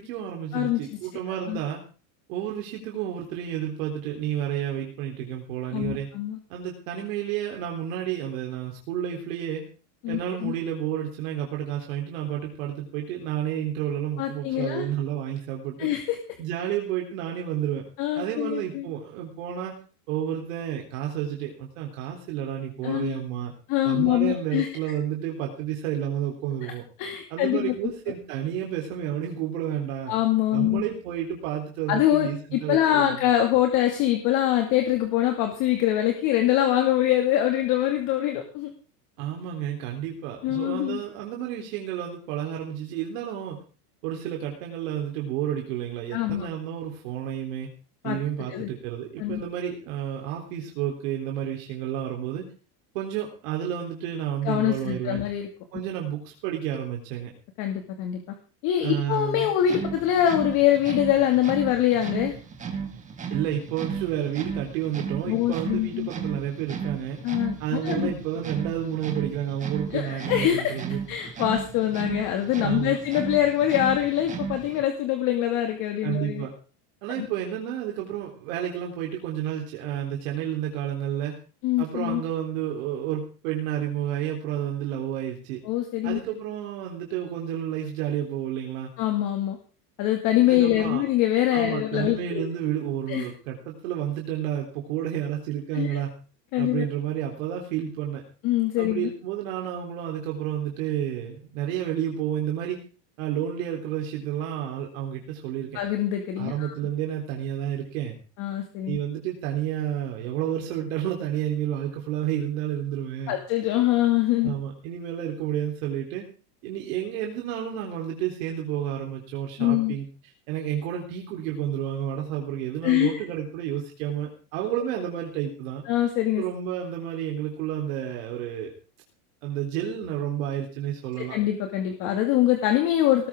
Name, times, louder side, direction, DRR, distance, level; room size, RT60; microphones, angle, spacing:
voice 1, 0.0-1.8 2.3-6.1 6.5-9.7 10.1-15.9 16.4-17.9 18.2-19.8 20.1-23.5 23.8-26.8 27.3-30.1 30.5-33.2 39.2-43.6 44.0-47.7 48.0-52.5 52.9-55.2 55.7-57.3 58.8-59.5 63.3-67.2 67.6-71.0 72.6-73.0 76.0-76.5 77.0-81.4 81.8-85.6 86.0-88.9 90.5-91.0 91.5-96.1 96.6-98.2 98.8-102.8 103.2-105.8 106.4-108.2 108.9-113.4 114.4-116.3 116.6-120.1 120.5-125.8 126.4-128.7 129.4-131.4, right 10 dB, 55° right, 0 dB, 3.7 m, -31 dB
voice 2, 5.7-6.4 10.0-10.5 14.2-14.9 15.8-16.2 18.0-18.9 22.8-23.1 23.7-24.7 27.0-27.7 30.1-30.8 31.9-38.7 40.4-41.0 46.1-46.5 48.0-48.2 48.5-48.7 49.2-49.4 54.4-55.5 57.6-58.2 58.6-62.3 65.3-66.1 67.2-68.1 69.9-70.7 71.1-76.5 77.2-77.3 81.6-82.2 85.6-86.2 89.0-89.6 90.0-92.4 93.1-93.2 95.7-96.0 96.5-96.8 98.4-99.1 105.7-106.7 108.4-109.0 113.3-114.5 119.6-119.9 122.8-123.2 125.9-126.4 131.2-133.3, left 12 dB, 40° left, 4 dB, 2.4 m, -24 dB
sound 1, 59.6-74.8, right 6 dB, 15° right, 2.1 m, -34 dB
19.5 x 15.0 x 3.7 m, 0.38 s
supercardioid pair, 165°, 48 cm